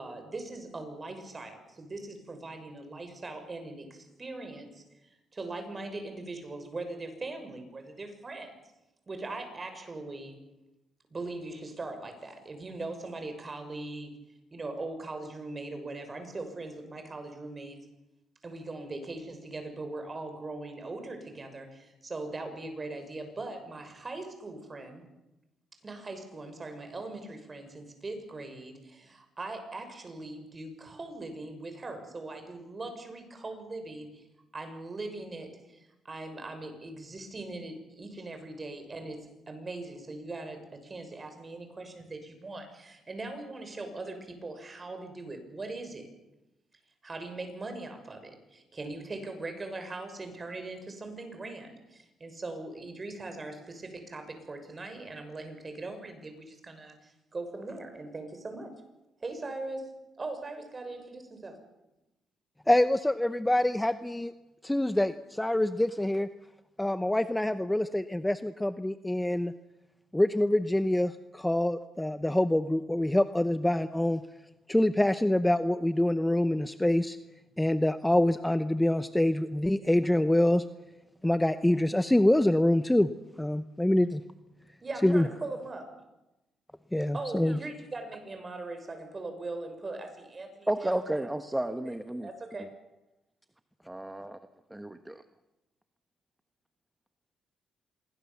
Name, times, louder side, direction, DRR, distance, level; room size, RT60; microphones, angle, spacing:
voice 1, 0.0-4.8 5.3-8.5 9.1-10.4 11.1-14.2 14.5-17.8 18.4-25.0 25.8-34.2 34.5-46.1 47.0-58.8 59.2-61.6 84.8-86.0 87.1-91.0 91.9-92.0 92.2-92.7, right 2 dB, 30° right, 6 dB, 6.4 m, -40 dB
voice 2, 62.7-64.3 64.6-66.3 66.8-69.5 70.1-74.2 74.7-77.2 77.6-80.6 81.2-83.1 83.4-84.2 85.0-85.3 86.9-87.6, left 1 dB, 10° left, 11 dB, 0.9 m, -25 dB
voice 3, 90.7-92.3 93.9-94.4 94.7-95.2, right 1 dB, 10° right, 9 dB, 1.3 m, -32 dB
26.5 x 22.0 x 7.3 m, 0.98 s
cardioid pair, 90°, 0 cm